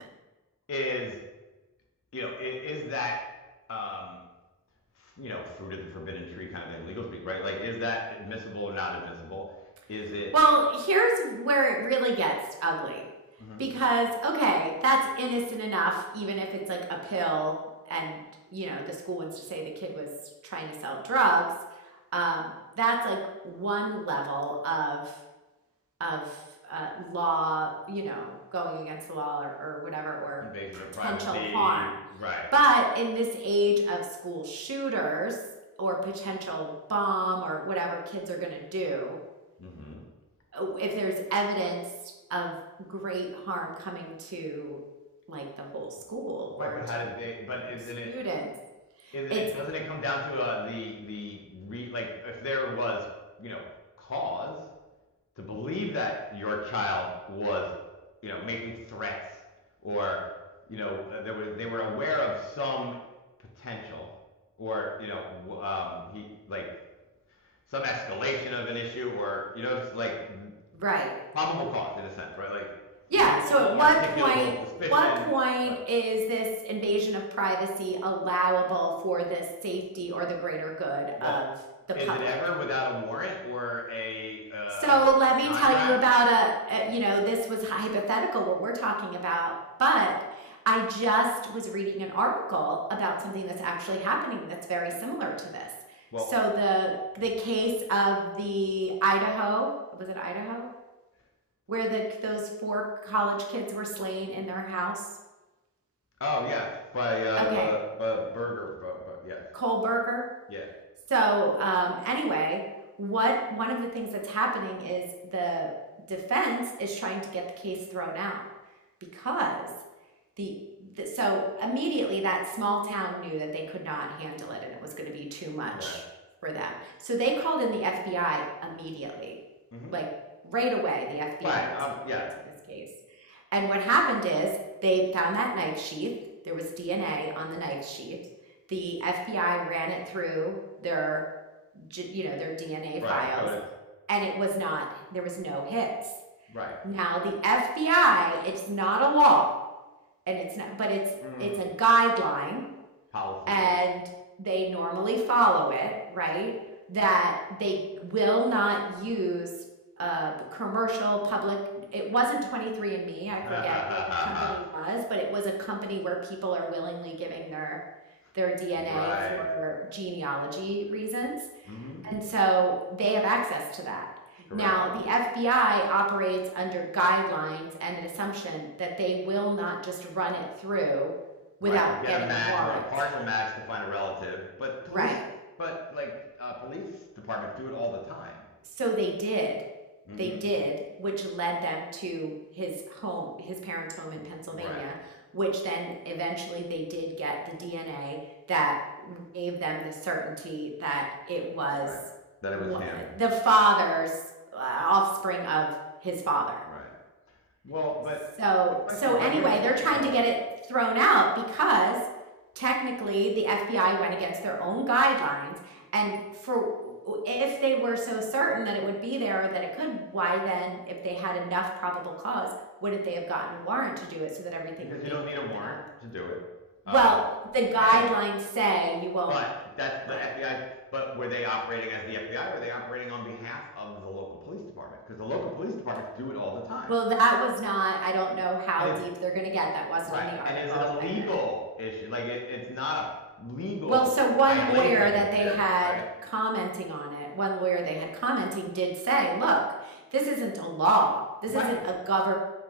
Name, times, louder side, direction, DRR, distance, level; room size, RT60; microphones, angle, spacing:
voice 1, 0.7-1.2 2.1-3.2 3.7-4.2 5.2-9.5 9.9-10.3 13.4-13.7 30.4-32.5 39.6-40.0 46.5-48.1 49.1-53.1 53.4-53.6 54.0-54.6 55.4-57.7 58.2-59.2 59.8-60.2 60.7-63.0 63.6-64.1 64.6-66.7 67.7-70.5 71.3-72.7 73.2-74.5 74.8-75.3 75.6-75.8 81.2-81.4 81.9-85.0 85.4-85.9 96.1-96.3 106.2-109.4 110.5-110.7 125.7-126.0 129.7-130.0 131.4-132.3 143.0-143.6 146.5-146.7 151.2-151.6 153.1-153.8 163.4-164.6 168.8-169.4 171.7-172.1 174.5-174.8 181.6-185.2 185.6-186.1 186.4-186.9 187.3-188.4 190.1-190.5 194.2-194.3 194.5-194.9 201.7-202.0 202.4-203.1 206.7-206.9 207.6-208.2 208.9-210.1 224.8-226.4 226.9-227.2 227.8-228.0 229.3-229.5 229.8-230.6 230.9-236.9 238.8-239.0 240.1-243.1 243.4-244.1 244.4-246.0 251.5-251.8, left 2 dB, 60° left, 2 dB, 0.6 m, -33 dB
voice 2, 10.3-13.1 13.6-17.6 17.9-18.2 18.5-20.1 20.4-21.5 22.1-25.1 26.0-30.4 30.7-31.9 32.5-35.4 35.8-39.2 40.5-41.8 42.3-42.5 42.9-44.8 45.3-46.8 48.0-48.5 49.1-49.4 70.7-71.2 73.1-74.5 74.9-81.5 81.9-82.3 84.8-89.5 89.8-95.7 96.3-100.7 101.7-105.0 107.4-107.7 109.5-110.2 111.1-112.6 113.0-115.1 115.3-115.7 116.1-118.4 119.1-119.7 120.4-120.5 120.8-126.0 126.4-129.4 129.9-130.1 130.4-131.7 132.7-132.8 133.3-134.5 134.8-136.1 136.4-138.2 138.7-141.2 141.7-143.5 144.1-145.9 146.8-149.5 150.3-151.0 151.4-152.6 153.5-154.0 154.4-156.5 156.9-159.5 160.0-164.0 164.3-167.8 168.3-171.4 171.7-174.1 174.5-181.1 181.6-182.8 184.9-185.2 188.8-189.6 190.2-194.9 195.3-198.2 198.5-198.8 199.0-201.9 202.5-202.8 203.1-204.1 204.5-205.7 206.0-206.6 208.4-210.4 210.7-212.0 212.6-216.2 216.4-222.5 222.8-225.8 226.9-229.4 230.1-230.3 236.9-241.3 243.9-245.9 246.3-252.4, right 2 dB, 85° right, 2 dB, 0.7 m, -27 dB
4.8 x 3.7 x 2.9 m, 1.1 s
head